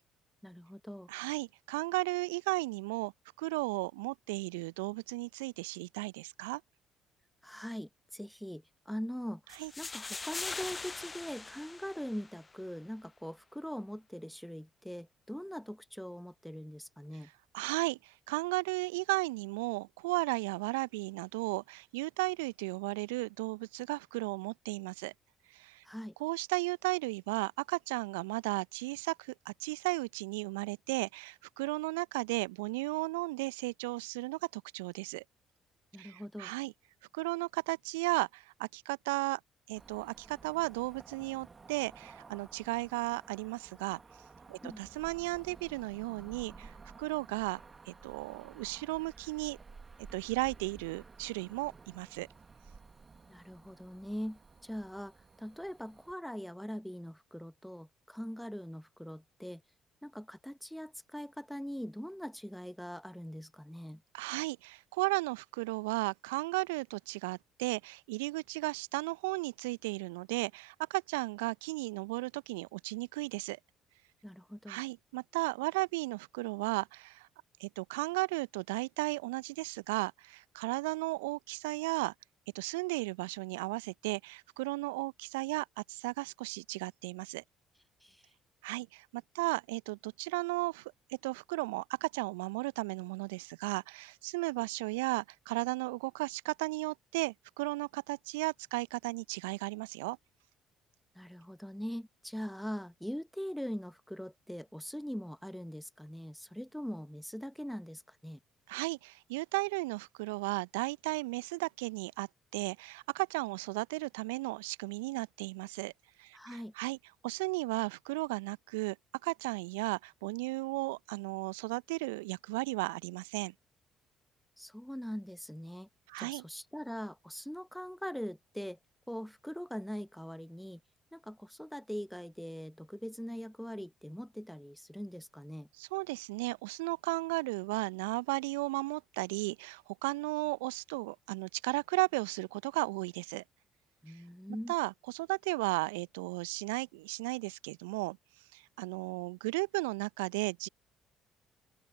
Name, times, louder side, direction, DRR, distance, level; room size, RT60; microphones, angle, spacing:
voice 1, 0.4-1.1 7.4-9.4 9.8-17.3 25.8-26.1 35.9-36.5 44.6-44.8 53.3-59.6 60.0-64.0 74.2-74.8 88.0-88.3 101.1-108.4 116.3-116.7 124.6-125.9 126.2-128.8 129.1-130.8 131.1-135.7 144.0-144.7, equal, ahead, 1.4 m, -42 dB
voice 2, 1.1-3.1 3.4-6.6 9.6-9.7 17.5-25.1 25.5-25.8 26.2-35.2 36.0-36.7 37.1-39.4 39.7-44.0 44.5-46.7 47.0-47.6 47.9-49.6 50.1-52.3 64.1-73.6 74.7-77.3 77.6-82.1 82.5-87.4 88.6-100.2 108.7-115.9 116.2-117.0 117.2-119.0 119.2-123.5 126.1-126.4 135.8-143.4 144.7-148.2 148.5-150.7, right 23 dB, 75° right, 0.9 m, -35 dB
sound 1, 9.5-12.5, left 3 dB, 25° left, 0.6 m, -41 dB
Cricket / Motor vehicle (road), 39.7-56.1, right 4 dB, 30° right, 2.0 m, -55 dB
open air
figure-of-eight pair, 50°, 0 cm